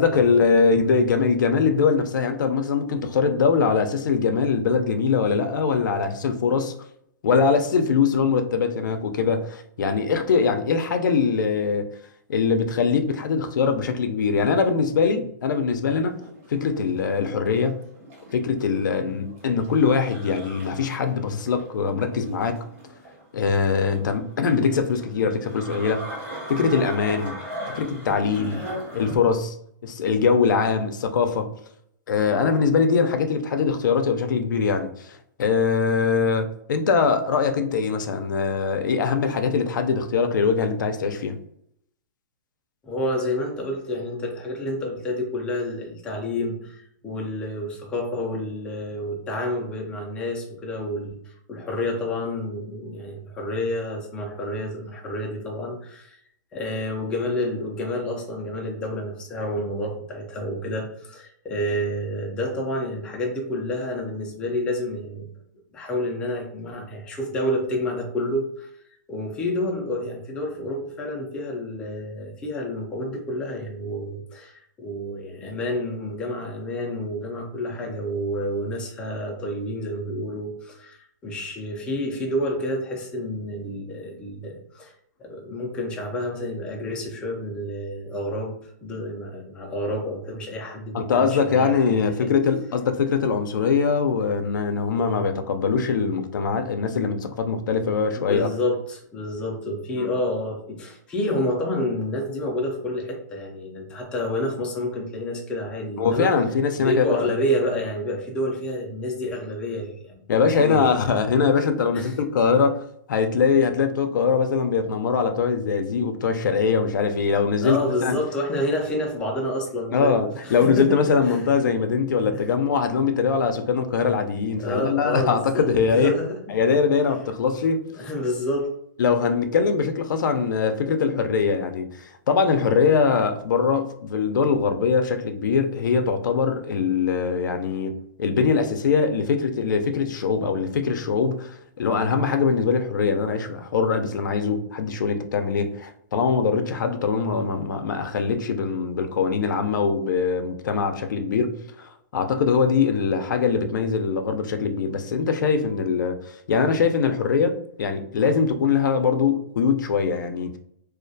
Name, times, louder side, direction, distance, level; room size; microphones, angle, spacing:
voice 1, 0.0-6.7 7.2-11.9 12.3-16.2 16.5-17.8 18.3-22.6 23.3-26.0 26.5-27.4 27.7-28.6 28.9-29.5 29.8-31.5 32.1-41.4 90.9-98.5 99.9-100.1 106.0-107.3 110.3-112.8 113.1-118.1 119.9-126.1 126.5-128.1 129.0-137.9 138.2-160.6, left 5 dB, 90° left, 0.4 m, -22 dB
sound 1, 16.0-29.2, right 1 dB, 40° right, 1.3 m, -38 dB
voice 2, 42.8-56.2 56.5-65.3 65.7-68.7 69.1-84.9 85.2-92.3 98.2-106.3 106.8-110.9 111.9-112.1 117.6-121.4 122.2-122.4 124.6-126.4 127.9-128.7, left 1 dB, 10° left, 0.3 m, -29 dB
2.3 x 2.1 x 2.6 m
hypercardioid pair, 165°, 10 cm